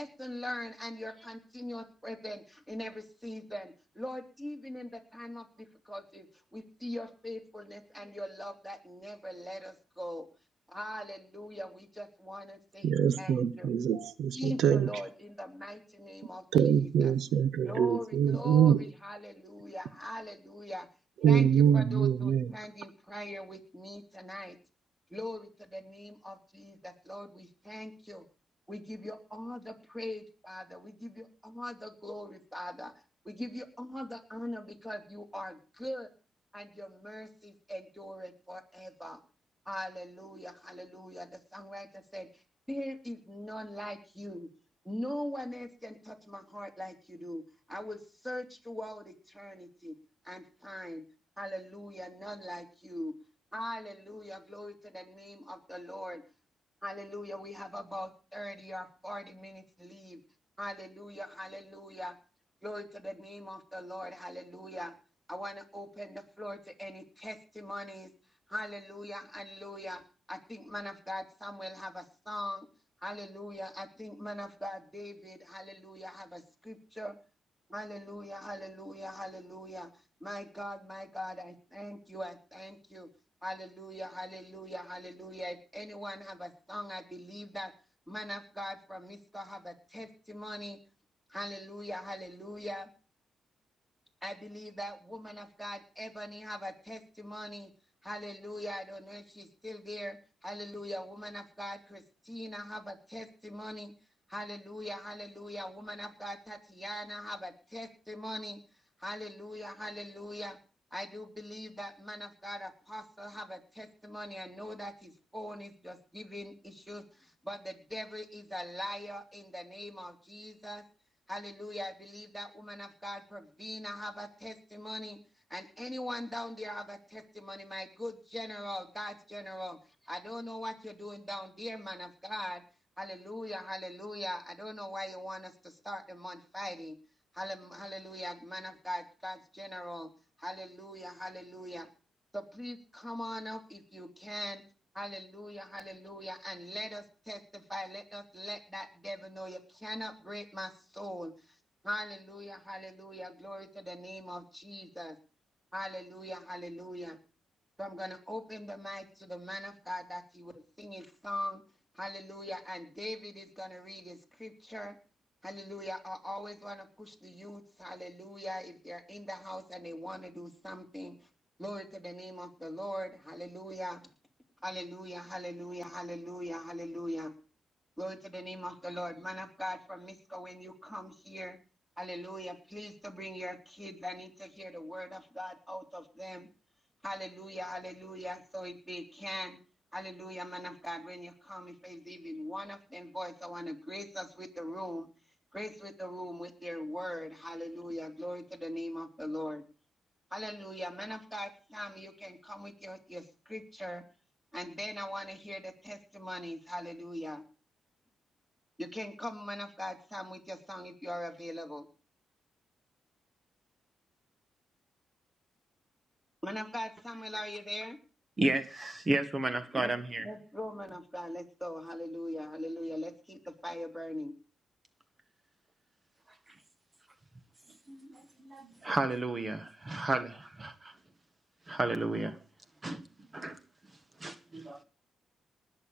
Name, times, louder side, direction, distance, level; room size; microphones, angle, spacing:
voice 1, 0.0-6.3 6.5-10.3 10.7-12.9 13.2-13.7 14.3-16.4 17.0-17.1 17.6-20.9 21.3-21.5 21.7-24.6 25.1-28.2 28.7-32.9 33.3-36.1 36.5-39.2 39.7-42.4 42.7-44.5 44.8-47.4 47.7-49.9 50.2-51.1 51.4-53.2 53.5-56.2 56.8-60.2 60.6-62.2 62.6-64.9 65.3-68.1 68.5-70.0 70.3-72.7 73.0-77.2 77.7-79.9 80.2-83.1 83.4-87.7 88.1-90.8 91.3-92.9 94.2-97.7 98.0-103.9 104.3-108.6 109.0-110.6 110.9-120.8 121.3-125.2 125.5-129.8 130.0-132.6 133.0-137.0 137.3-140.1 140.4-141.9 142.3-144.6 144.9-151.3 151.8-155.2 155.7-157.2 157.8-161.6 162.0-165.0 165.4-171.2 171.6-174.0 174.6-177.4 178.0-181.6 182.0-186.5 187.0-189.6 189.9-195.1 195.5-199.6 200.3-204.0 204.5-207.4 208.8-211.9 216.4-218.0 219.7-219.9 220.2-224.4, equal, 5° right, 3.6 m, -42 dB
voice 2, 12.8-14.9 16.5-18.8 21.2-22.5, right 8 dB, 85° right, 0.8 m, -25 dB
voice 3, 218.4-220.3 227.9-230.9 231.7-232.4 232.8-233.0 233.3-233.6 234.2-234.8, right 2 dB, 30° right, 1.7 m, -33 dB
19.5 x 7.0 x 7.2 m
cardioid pair, 75°, 0 cm